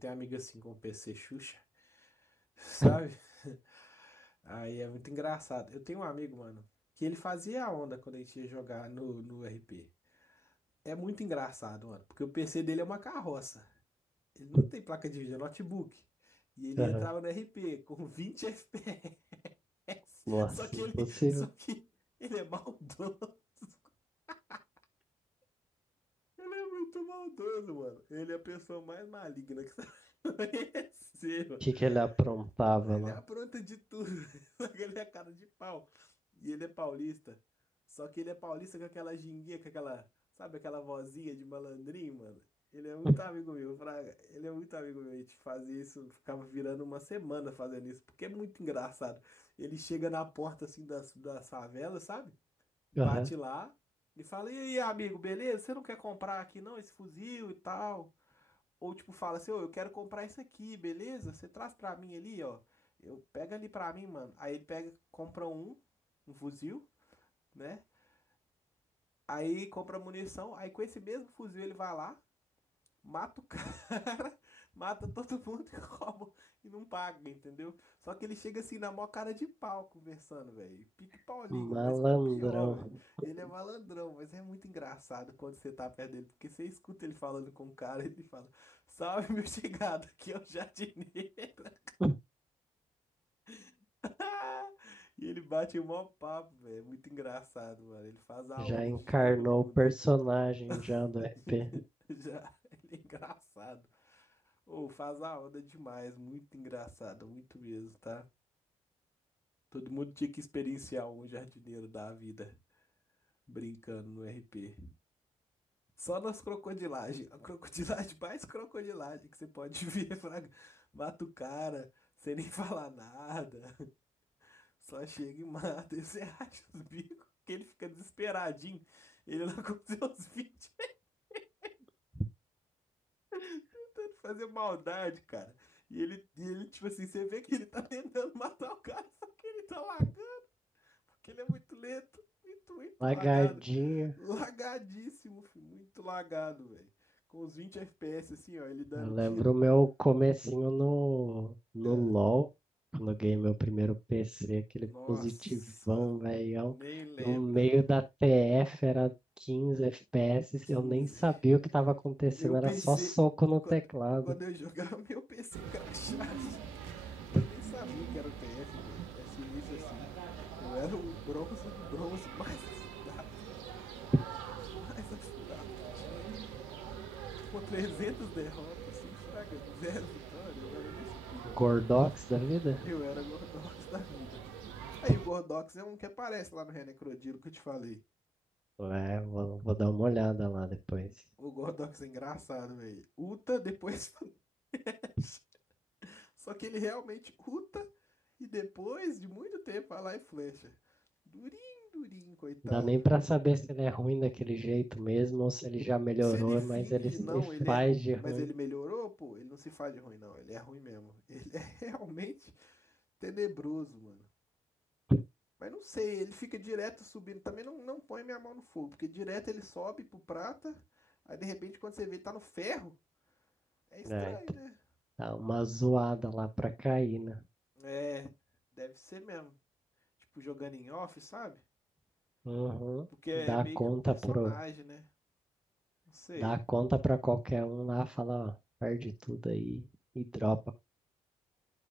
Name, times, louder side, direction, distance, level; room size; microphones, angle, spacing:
voice 1, 0.0-2.1 2.6-3.1 3.4-6.6 7.0-9.9 10.2-10.4 10.9-13.7 14.4-19.1 19.9-20.0 20.3-21.9 22.2-23.3 24.3-24.6 26.4-32.0 32.8-37.4 37.9-40.1 40.4-42.4 42.7-52.3 52.9-53.7 54.2-58.1 58.4-58.5 58.8-62.6 63.0-65.8 66.3-66.8 67.5-67.8 69.3-72.2 73.0-81.9 82.3-91.7 93.5-93.7 94.2-99.8 100.7-100.9 101.2-101.5 102.1-102.5 102.9-104.3 104.7-108.3 109.7-112.6 113.5-114.9 116.0-121.9 122.2-123.9 124.4-127.1 127.5-130.9 131.3-131.4 133.3-139.0 139.4-140.4 140.9-141.0 141.2-143.6 144.0-146.9 147.3-149.5 151.8-152.1 154.8-156.1 156.6-157.7 160.7-161.3 162.4-163.1 163.6-163.8 164.2-166.6 167.0-173.2 174.7-175.7 176.0-176.5 177.5-181.7 182.8-184.4 184.8-188.0 191.4-194.3 194.9-195.4 196.0-197.9 198.4-200.7 201.3-202.9 206.2-212.9 213.2-214.2 215.6-220.8 221.3-222.9 223.9-224.8 227.8-228.3 228.8-229.6 230.3-231.6 233.2-235.1 236.1-236.6, left 2 dB, 15° left, 1.9 m, -42 dB
voice 2, 20.3-21.5 31.6-33.2 43.0-43.1 53.0-53.3 81.1-81.2 81.5-82.8 83.2-83.3 92.0-92.1 98.6-101.7 132.2-132.3 143.0-144.1 149.0-152.5 152.9-164.3 181.4-182.9 188.8-191.2 202.6-208.5 215.1-215.2 224.1-224.4 225.2-227.4 232.4-233.1 233.5-234.6 236.4-238.5 238.8-239.9 240.2-240.7, right 1 dB, 5° right, 0.7 m, -30 dB
sound 1, 165.5-185.3, right 8 dB, 80° right, 0.8 m, -44 dB
11.0 x 4.9 x 2.5 m
hypercardioid pair, 40°, 16 cm